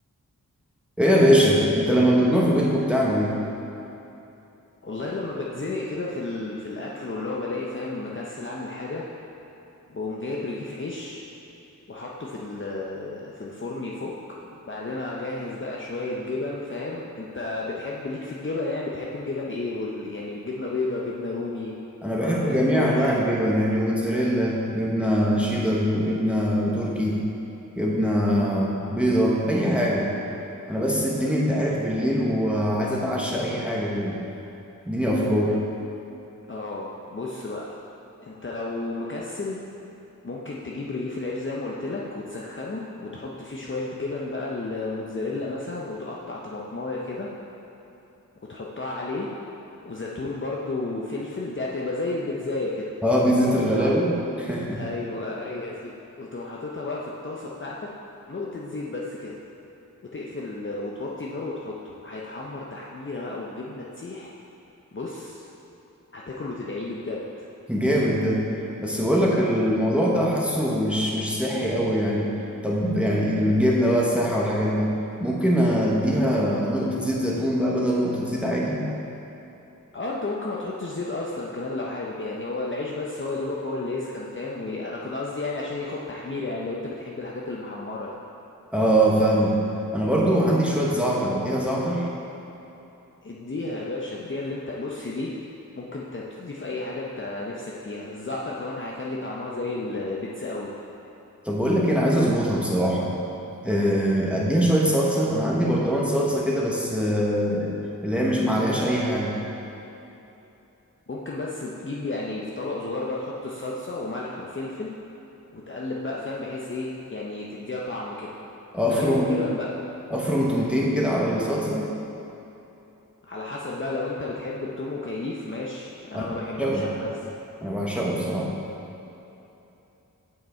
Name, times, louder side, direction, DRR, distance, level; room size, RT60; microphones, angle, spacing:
voice 1, 1.0-3.4 22.0-27.2 27.8-30.1 30.7-34.2 34.9-35.6 53.0-54.8 67.7-68.4 68.8-72.3 72.6-74.9 75.2-78.9 88.7-89.6 89.9-92.1 101.4-103.1 103.6-107.7 108.0-109.4 118.7-119.3 120.1-121.9 126.1-126.3 126.6-126.8 127.6-128.5, equal, 5° right, -4 dB, 1.0 m, -22 dB
voice 2, 4.8-9.1 9.9-11.2 11.9-21.7 22.2-23.1 36.5-37.8 38.2-39.6 40.2-47.3 48.5-49.3 49.8-52.9 53.4-53.9 54.8-57.9 58.3-59.4 60.1-64.3 64.9-65.5 66.1-67.5 79.9-88.2 93.2-95.5 95.8-100.7 111.1-114.9 115.5-118.4 118.8-119.8 123.3-127.3, left 2 dB, 35° left, -4 dB, 0.7 m, -32 dB
7.9 x 5.9 x 4.3 m, 2.9 s
wide cardioid pair, 75°, 33 cm